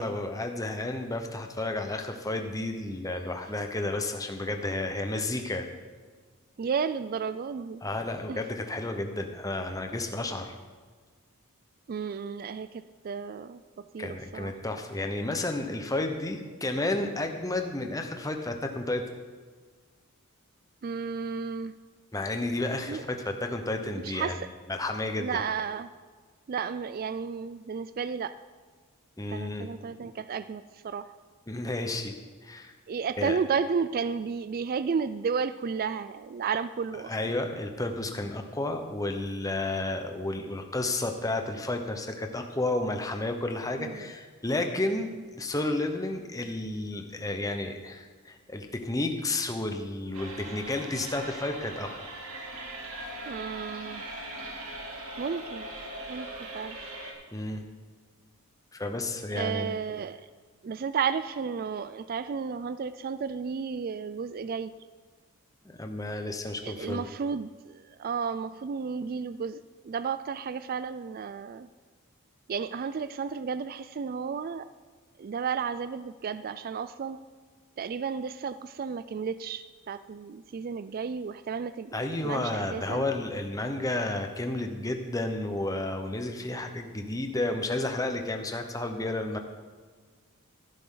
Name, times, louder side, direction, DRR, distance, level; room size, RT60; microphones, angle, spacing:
voice 1, 0.0-5.7 7.8-10.5 14.0-19.0 22.1-24.4 24.7-25.4 29.2-29.7 31.5-32.1 32.4-32.7 33.2-33.4 37.0-51.9 57.3-57.6 58.7-59.8 65.7-67.0 81.9-89.4, left 2 dB, 15° left, 5 dB, 1.0 m, -31 dB
voice 2, 6.6-7.8 8.3-8.4 11.9-14.5 20.8-21.7 22.9-23.0 24.0-24.4 25.1-25.9 26.5-28.3 29.3-31.1 32.9-37.4 43.8-44.1 53.3-54.0 55.2-55.7 56.1-56.3 56.5-56.8 59.3-60.2 60.6-64.7 66.6-71.7 72.5-74.7 75.2-77.2 77.8-83.1, right 6 dB, 40° right, 13 dB, 0.3 m, -33 dB
sound 1, 50.1-57.1, right 1 dB, 70° right, 2.0 m, -40 dB
14.5 x 10.5 x 3.9 m, 1.5 s
head